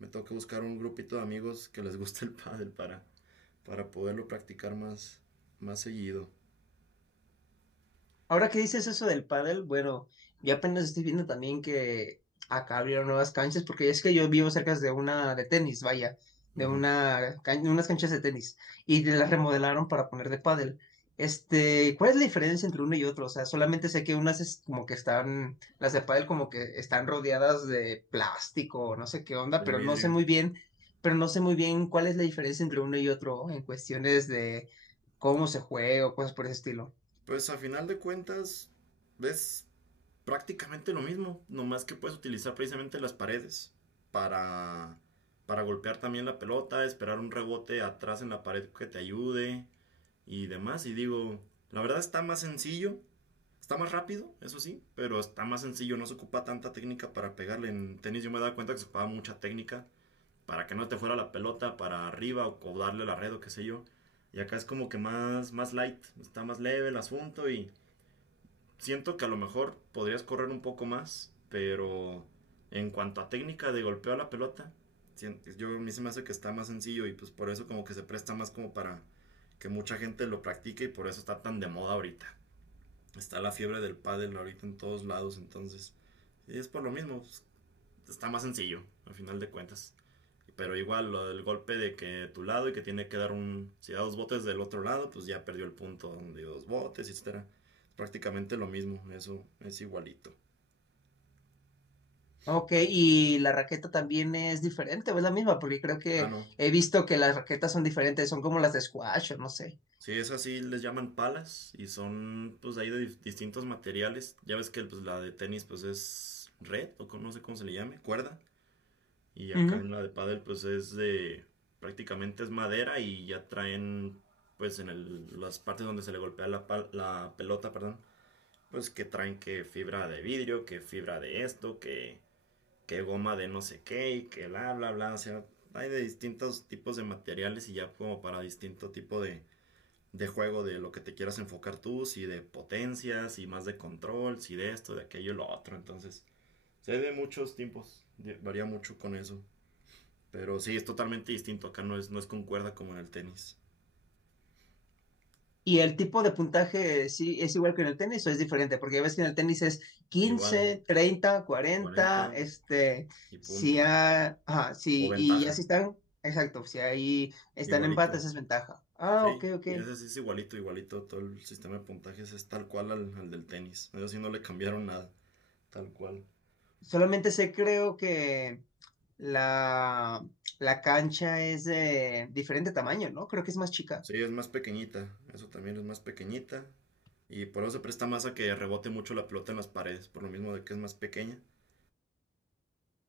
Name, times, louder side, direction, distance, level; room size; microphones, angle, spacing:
voice 1, 0.0-3.0 3.3-5.2 5.6-6.3 16.6-16.9 29.6-30.2 37.3-38.7 39.2-39.6 40.3-43.7 44.1-45.0 45.5-49.7 50.3-51.4 51.7-53.0 53.7-59.9 60.5-63.9 64.3-67.7 68.8-72.3 72.7-74.8 75.2-79.1 79.6-82.4 83.1-85.9 86.5-87.4 88.1-89.9 90.6-97.5 98.0-100.3 102.4-102.6 106.2-106.5 110.0-118.4 119.4-121.4 121.8-124.2 124.6-128.0 128.7-132.2 132.9-139.4 140.1-146.2 146.8-149.4 149.9-150.0 150.3-153.5 160.2-160.6 161.8-162.4 163.3-163.8 165.0-165.6 167.7-168.2 169.2-169.4 169.7-175.1 175.7-176.3 184.0-186.7 187.3-191.4, right 3 dB, 65° right, 0.5 m, -37 dB
voice 2, 8.3-10.0 10.4-12.1 12.5-16.1 16.6-20.7 21.2-25.5 25.8-30.5 31.0-34.6 35.2-36.9 102.5-106.3 106.6-109.7 119.5-119.8 155.7-165.9 166.2-168.7 169.0-169.8 176.9-178.6 179.2-180.3 180.6-184.0, left 2 dB, 20° left, 0.4 m, -29 dB
3.2 x 2.7 x 3.8 m
head